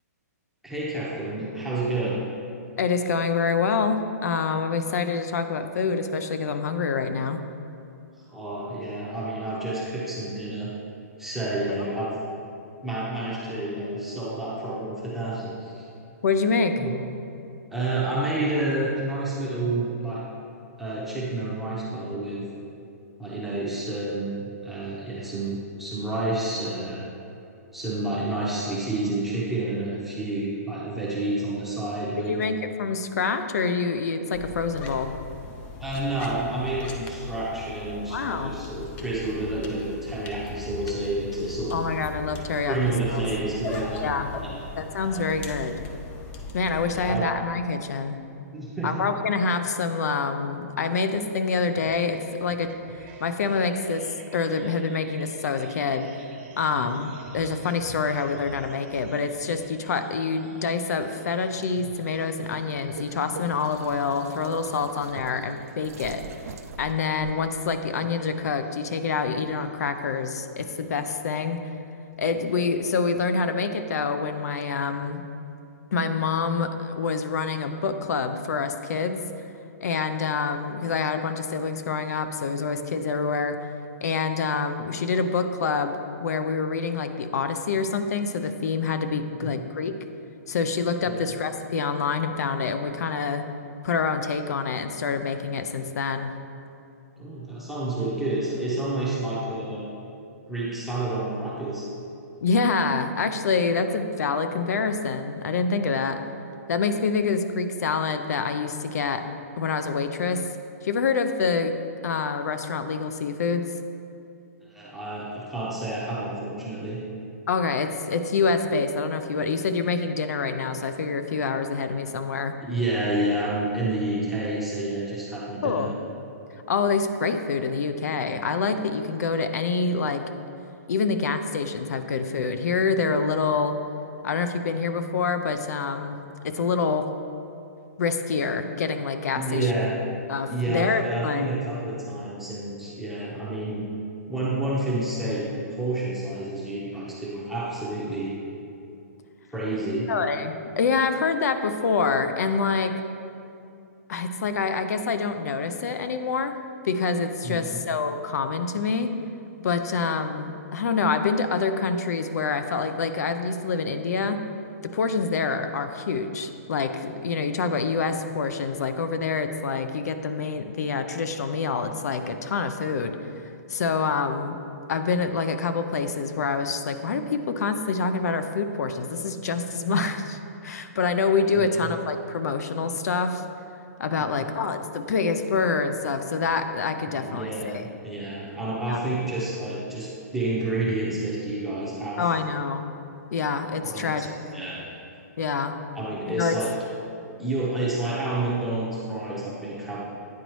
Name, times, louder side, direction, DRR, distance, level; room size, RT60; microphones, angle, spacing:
voice 1, 0.6-2.3 8.3-10.7 11.2-12.1 12.8-15.9 16.8-16.9 17.7-20.2 20.8-22.5 23.2-27.0 27.7-32.4 35.8-41.9 42.7-44.6 45.0-45.3 46.9-47.3 48.5-49.1 89.4-89.5 91.0-91.2 97.2-99.9 100.5-101.9 114.6-117.0 122.6-125.9 139.3-140.0 140.5-143.9 144.3-148.4 149.5-150.1 157.4-157.8 181.6-181.7 184.2-184.3 187.0-192.5 193.8-194.9 195.9-196.7 197.4-200.0, right 2 dB, ahead, -8 dB, 0.7 m, -29 dB
voice 2, 2.8-7.4 16.2-16.8 32.2-35.1 38.1-38.5 41.7-42.8 43.1-43.2 44.0-44.3 44.8-45.8 46.5-48.2 48.8-52.7 53.2-56.1 56.6-66.5 66.8-71.6 72.2-75.2 75.9-79.2 79.8-83.6 84.0-90.0 90.5-93.4 93.8-96.3 102.4-106.2 106.7-109.2 109.6-110.4 110.8-111.8 112.0-113.7 117.5-122.5 125.6-125.9 126.7-130.2 130.9-133.8 134.2-136.2 136.4-137.1 138.0-139.7 140.3-141.5 150.1-153.0 154.1-156.6 156.8-159.1 159.6-164.4 164.8-173.2 173.7-174.6 174.9-183.4 184.0-187.8 188.9-189.0 192.2-192.9 193.3-194.3 195.4-195.8 196.4-196.6, left 5 dB, 70° left, 9 dB, 0.5 m, -26 dB
sound 1, 34.3-47.2, left 3 dB, 20° left, 0.4 m, -39 dB
sound 2, 51.4-70.2, right 4 dB, 40° right, 0.8 m, -48 dB
sound 3, 61.5-67.7, right 5 dB, 60° right, 0.4 m, -44 dB
9.3 x 3.9 x 3.1 m, 2.6 s
hypercardioid pair, 155°, 9 cm